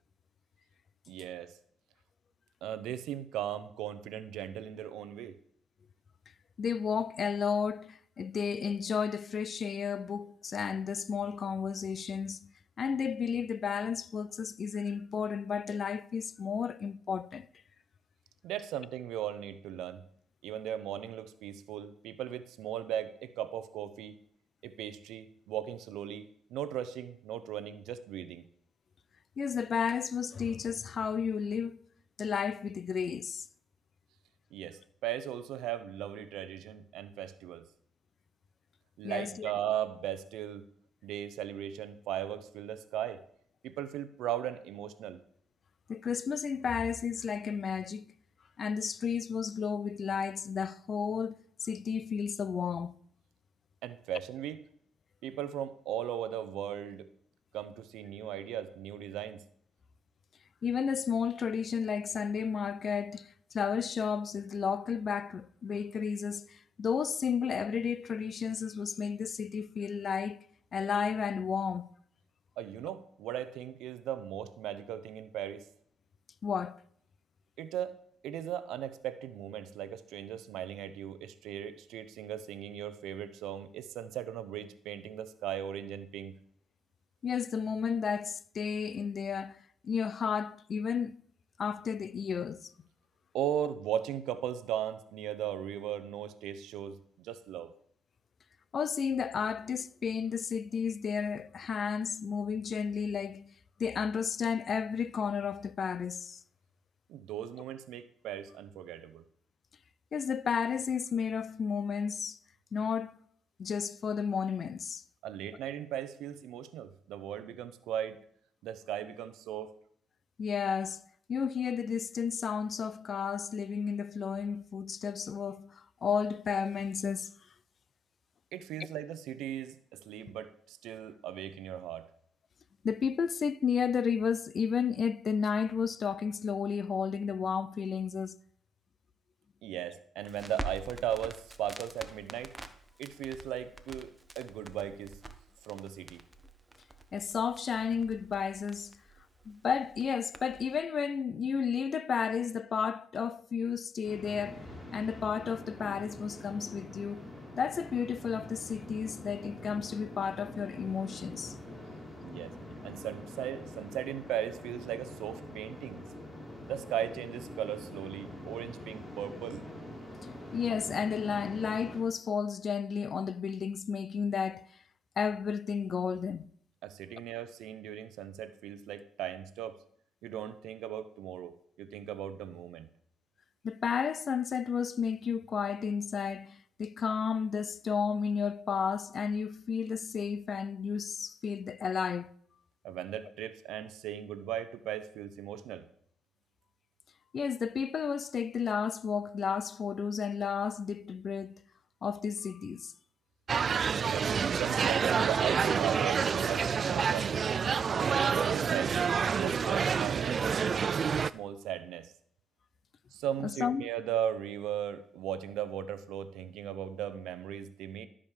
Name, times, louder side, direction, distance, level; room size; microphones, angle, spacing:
voice 1, 1.1-1.6 2.6-5.4 18.4-20.0 20.4-24.2 24.6-28.4 34.5-37.7 39.0-40.6 41.0-43.2 43.6-45.2 53.8-54.6 55.2-57.1 57.5-59.4 72.6-75.7 77.6-77.9 78.2-86.3 93.3-97.7 107.1-109.2 115.2-118.2 118.6-119.7 128.5-132.0 139.6-142.5 143.0-144.1 144.4-145.2 145.6-146.2 162.2-162.5 162.8-166.0 166.7-169.6 176.8-179.8 180.2-182.9 192.8-195.9 204.0-207.4 208.4-209.0 209.4-210.6 211.2-212.1 213.1-218.1, right 10 dB, 90° right, 0.7 m, -37 dB
voice 2, 6.6-12.5 12.8-17.5 29.4-31.8 32.2-33.4 39.0-39.5 45.9-48.1 48.6-51.3 51.6-52.9 60.6-70.4 70.7-71.9 76.4-76.8 87.2-91.2 91.6-92.7 98.7-103.5 103.8-106.4 110.1-112.4 112.7-113.2 113.6-115.0 120.4-121.0 121.3-127.3 132.8-138.4 147.1-149.0 149.5-157.3 157.6-161.6 170.5-174.7 175.2-176.5 183.6-192.3 197.3-201.6 202.0-202.9 213.6-213.9, left 6 dB, 50° left, 0.5 m, -32 dB
Crackle, 140.2-150.8, right 2 dB, 20° right, 1.1 m, -47 dB
sound 1, 154.0-172.0, left 1 dB, 10° left, 4.4 m, -45 dB
sound 2, 203.5-211.3, right 6 dB, 45° right, 0.3 m, -28 dB
12.0 x 5.1 x 7.3 m
cardioid pair, 90°, 0 cm